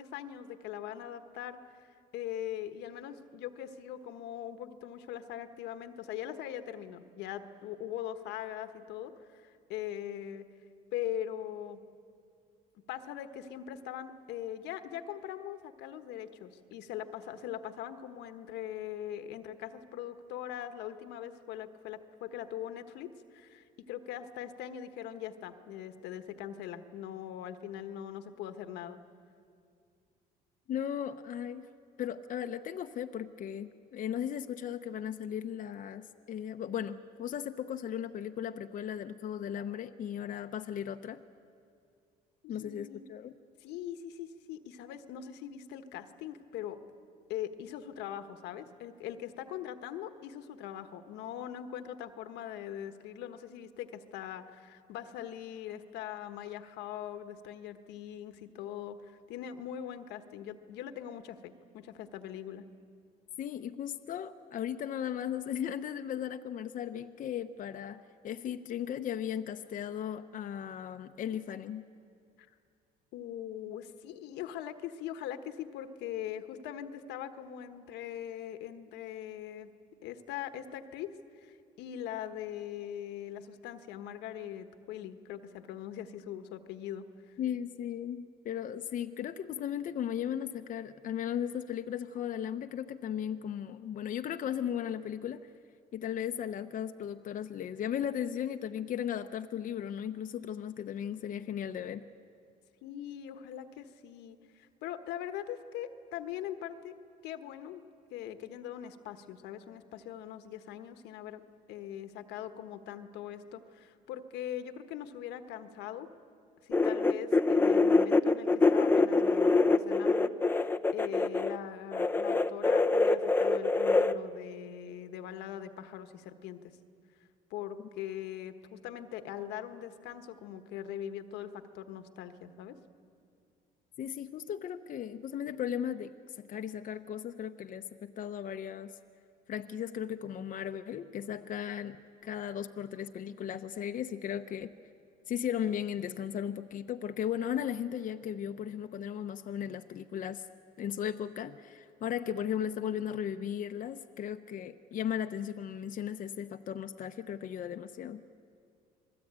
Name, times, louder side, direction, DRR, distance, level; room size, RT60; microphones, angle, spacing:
voice 1, 0.0-1.9 2.1-10.5 10.9-11.8 12.9-29.0 42.4-43.0 43.6-46.8 47.3-62.7 72.4-72.5 73.1-79.7 80.0-87.4 102.8-106.9 107.2-107.8 108.1-111.4 111.7-116.1 116.6-126.6 127.5-132.7, left 10 dB, 90° left, 9 dB, 1.3 m, -41 dB
voice 2, 30.7-31.7 32.0-41.2 42.5-43.4 63.4-71.9 87.4-95.4 95.9-102.0 134.0-138.9 139.5-142.0 142.2-144.7 145.3-150.5 150.8-158.2, left 9 dB, 50° left, 7 dB, 0.8 m, -36 dB
sound 1, 116.7-121.6 121.9-124.1, left 3 dB, 10° left, 0.8 m, -25 dB
27.0 x 20.0 x 8.9 m, 2.4 s
cardioid pair, 110°, 17 cm